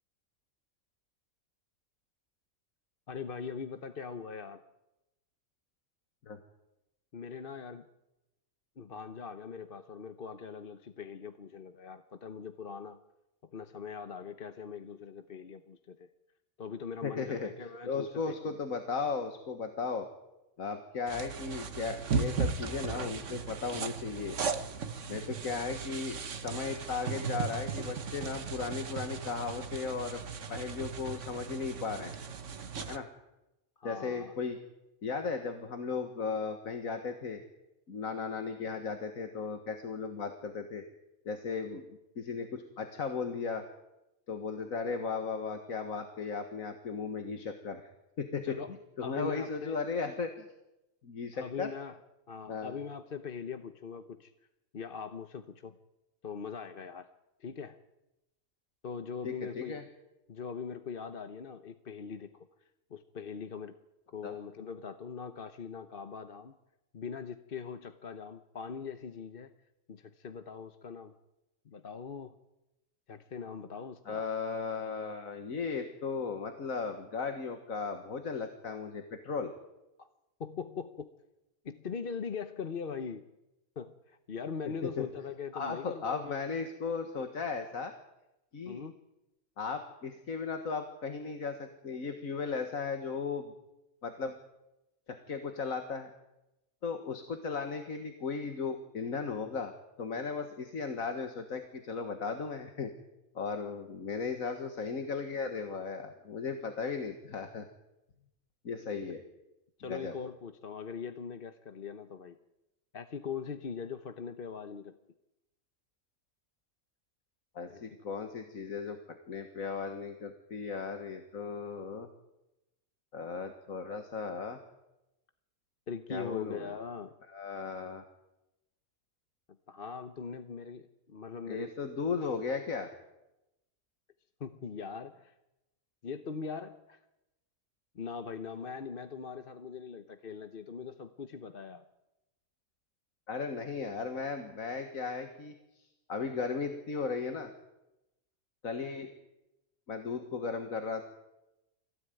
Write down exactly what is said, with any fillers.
अरे भाई अभी पता क्या हुआ यार। हाँ। मेरे ना यार भांजा आ गया मेरे पास और मेरे को आके अलग अलग सी पहेलियां पूछने लगा यार। पता है मुझे पुराना अपना समय याद आ गया, कैसे हम एक दूसरे से पहेलियां पूछते थे। तो अभी तो मेरा मन कर रहा है कि मैं तो तुमसे उसको पे उसको तो बताओ, उसको बताओ। अब क्या है कि क्या ये सब चीजें ना उनको पता होनी चाहिए। नहीं तो क्या है कि समय इतना आगे जा रहा है कि बच्चे ना पुरानी पुरानी कहावतें और पहेलियों को समझ ही नहीं पा रहे हैं, है ना। जैसे हाँ। कोई याद है जब हम लोग अ, कहीं जाते थे, नाना नानी के यहाँ जाते थे तो कैसे वो लोग बात करते थे। जैसे किसी ने कुछ अच्छा बोल दिया तो बोलते थे, अरे वाह वाह वाह क्या बात कही आपने, आपके मुंह में घी शक्कर। चलो तो मैं अभी मैं वही आपसे सोचूं, अरे यार घी अभी शक्कर। मैं हाँ हाँ अभी मैं आपसे पहेलियां पूछूंगा कुछ, या आप मुझसे पूछो तो मजा आएगा यार। ठीक है। तो जो अभी ठीक है मेरे को ठीक है। जो अभी मेरे को याद आ रही है ना, एक पहेली देखो। उस पहेली का मेरे को बताओ। मतलब मैं बताता हूँ। ना काशी ना काबा धाम, बिना जिसके हो चक्का जाम, पानी जैसी चीज है, झट से बताओ उसका नाम। बताओ, झट से नाम बताओ उसका। आ, ये तो मतलब गाड़ियों का भोजन लगता है मुझे, पेट्रोल। इतनी जल्दी गैस कर लिया भाई। यार मैंने तो सोचा था कि तुम नहीं अब कर अब पाओगे। मैंने इसको सोचा है ऐसा कि हम्म। आप इसके बिना तो आप कहीं नहीं जा सकते। ये फ्यूल ऐसा है जो मतलब चक्के को चलाता है, तो उसको चलाने के लिए कोई जो ईंधन होगा। तो मैंने बस इसी अंदाज में सोचा कि चलो बता दूं मैं। और मेरे हिसाब से सही निकल गया। अरे वाह यार, मुझे पता भी नहीं था। ये सही है। चलो एक गजब। और पूछता हूँ, अगर ये तुमने गैस कर लिया ना तो भाई, ऐसी कौन सी चीज है जो फटने पे आवाज नहीं करती। ऐसी ऐसी कौन सी चीज है जो फटने पे आवाज नहीं करती यार, ये तो अ, थोड़ा सा ट्रिकी क्या हो बोलूं। गया। अ, हाँ अब तुमने मेरे मतलब मेरे ये तो दूध हो गया क्या। यार ये तुम यार, ना भाई ना, मैं नहीं, मैं तुम्हारे साथ मुझे नहीं लगता खेलना चाहिए, तुम्हें तो सब कुछ ही पता है यार। अरे नहीं यार, मैं मैं क्या है कि अभी गर्मी इतनी हो रही है ना। कल ही मैं दूध को गर्म कर रहा था,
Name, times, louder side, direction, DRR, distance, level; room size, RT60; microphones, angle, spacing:
voice 1, 3.1-4.6 7.1-7.9 8.8-13.0 13.5-16.1 16.6-18.6 33.8-34.4 48.4-48.7 49.0-49.8 51.3-52.0 52.3-54.3 54.7-55.8 56.2-57.1 57.4-57.8 58.8-59.8 60.3-62.5 62.9-63.8 64.1-66.6 66.9-69.5 69.9-71.1 71.6-72.4 73.1-74.3 80.0-80.1 80.4-81.1 81.6-83.3 83.8-86.4 88.7-89.0 109.8-112.4 112.9-115.0 117.7-117.8 125.9-127.1 129.5-131.7 134.4-135.3 136.0-137.0 137.9-141.8, left 6 dB, 45° left, 8 dB, 1.1 m, -41 dB
voice 2, 17.0-20.1 20.6-24.4 25.1-30.2 30.5-32.1 32.9-33.1 33.8-34.6 35.0-37.4 37.9-40.8 41.3-43.6 44.3-47.9 48.2-50.5 51.0-51.7 52.5-52.7 59.2-59.8 64.2-64.3 74.1-79.5 84.7-85.1 85.5-87.9 88.5-88.8 89.6-93.5 94.0-94.4 95.1-96.1 96.8-99.7 100.0-102.9 103.3-107.7 108.6-109.2 109.8-110.1 117.6-122.1 123.1-124.6 126.1-126.7 127.3-128.0 131.5-132.9 143.3-147.5 148.6-149.1 149.9-151.0, left 5 dB, 85° left, 6 dB, 2.0 m, -36 dB
sound 1, 21.1-33.0, right 5 dB, 65° right, 1.6 m, -37 dB
24.5 x 17.5 x 9.3 m, 0.94 s
omnidirectional pair, 1.4 m